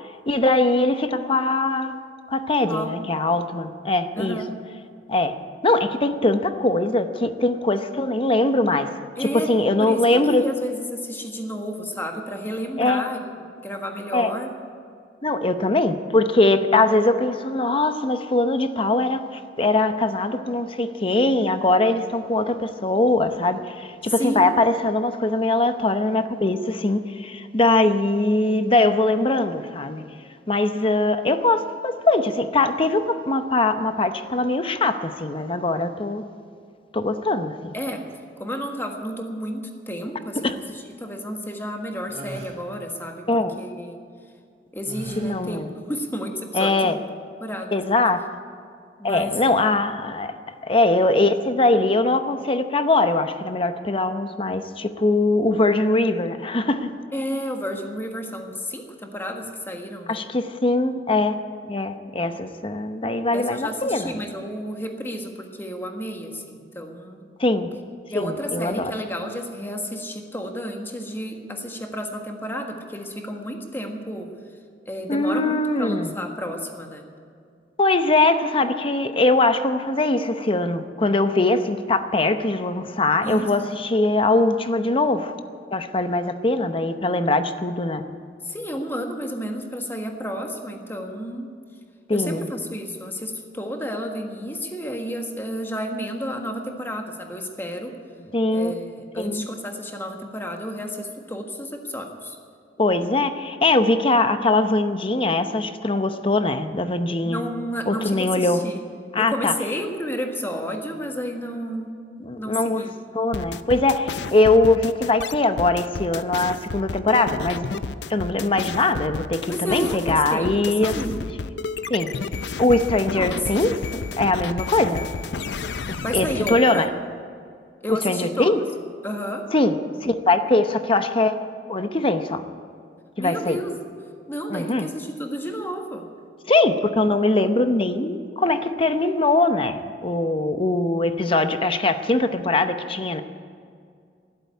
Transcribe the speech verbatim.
E daí ele fica com a, com a Teddy, né? Que é a Altman. É, uhum. isso. É. Não, é que tem tanta coisa que tem coisas que eu nem lembro mais. É, tipo assim, eu não lembro. Eu queria, às vezes, assistir de novo, sabe? Pra relembrar, é. gravar melhor. É. Não, eu também. Porque às vezes eu penso, nossa, mas fulano de tal era, era casado com não sei quem, agora eles estão com outra pessoa, sabe? Tipo Sim. assim, vai aparecendo umas coisas meio aleatórias na minha cabeça, assim. Daí, daí eu vou lembrando, sabe? Mas uh, eu gosto bastante, assim. Tá, teve uma, uma, uma parte que tava meio chata, assim, mas agora eu tô, tô gostando, assim. É, como eu não, tava, não tô com muito tempo assim, pra assistir, talvez não seja a melhor série agora, sabe? Porque é. exige, né, não, tempo. São muitos episódios. É, exato. Mas, é, não, a... É, eu, esses aí eu não aconselho pra agora. Eu acho que era melhor tu pegar uns mais, tipo, o Virgin River, né? É, o Virgin River são cinco temporadas que saíram. Acho que sim, é. é essas daí vale mais a pena. Eu já assisti, mas eu repriso, porque eu amei, assim, então... Sim, sim. É outra série que é legal de reassistir toda antes de assistir a próxima temporada, porque eles ficam muito tempo... É, demora hum. muito pra lançar a próxima, né? Pois é, tu sabe que eu acho que eu vou fazer isso esse ano. Quando eu ver, assim, que tá perto de lançar, eu vou assistir a última de novo. Eu acho que vale mais a pena, daí, pra lembrar de tudo, né? Sim, é um ano, mais ou menos, pra sair a próxima, então... Sim. Eu sempre faço isso, eu assisto toda ela do início e aí eu já emendo a nova temporada, sabe? Eu espero, Sim. É, Sim. antes de começar a assistir a nova temporada, eu reassisto todos os episódios. Pois é. É, eu vi que a, aquela Wandinha, essa acho que tu não gostou, né? Da Wandinha. Não, Ou não tu nem olhou. Eu ah, comecei tá. o primeiro episódio, mas aí não... Não, não gostou, né? Pois é, eu vi que vai ter agora esse ano a segunda temporada, mas eu não me lembro mais de nada. Eu vou ter que mas também é, pegar e... Sim. O Stranger Things é a mesma coisa. Vai Esse que tu olhou, né? Eu o Stranger Things? Uhum. Sim, sim, vai ter. Só que eu acho que é o ano que vem só. Que vai Meu sair. Deus. Não, daí uhum. tem que assistir tudo de novo. Sim, porque eu não me lembro nem como é que terminou, né? O, o episódio, acho que é a quinta temporada que tinha, né?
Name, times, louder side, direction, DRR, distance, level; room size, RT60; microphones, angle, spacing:
voice 1, 0.3-1.9 2.3-4.4 5.1-5.3 5.6-8.9 9.2-10.4 12.8-13.0 14.1-14.3 15.2-30.0 30.5-36.2 36.9-37.5 40.4-40.5 43.3-43.5 45.2-45.7 46.5-47.0 47.7-48.2 49.0-50.3 50.6-56.9 60.1-61.4 61.6-64.1 67.4-67.7 68.1-68.9 75.1-76.1 77.8-85.3 85.7-88.0 92.1-92.5 98.3-98.7 99.2-99.4 102.8-107.4 107.9-108.6 109.1-109.5 112.2-112.8 113.1-117.7 118.1-120.9 121.9-122.1 122.6-125.1 125.9-126.9 128.0-128.6 129.5-129.8 130.0-131.3 131.7-132.4 133.2-133.6 134.5-134.9 136.5-143.2, left 2 dB, 30° left, 9 dB, 0.8 m, -21 dB
voice 2, 2.7-3.1 4.1-4.6 9.2-9.5 9.8-13.3 13.6-14.5 24.0-24.5 37.7-38.1 38.4-44.0 44.7-46.9 47.4-47.8 49.0-49.4 57.1-60.3 63.3-67.2 68.1-74.3 74.8-77.0 83.2-83.5 88.4-91.5 92.1-98.0 98.5-102.4 107.2-108.8 109.2-112.1 112.4-112.9 119.5-121.3 123.1-123.6 126.0-126.9 127.8-128.5 129.0-129.5 133.2-133.8 134.3-136.1, equal, 15° left, 3 dB, 1.6 m, -31 dB
sound 1, 42.1-42.6 44.9-45.5, right 1 dB, 35° right, 2.5 m, -37 dB
sound 2, 113.3-126.9, left 4 dB, 80° left, 0.5 m, -31 dB
13.0 x 11.5 x 9.6 m, 2.3 s
head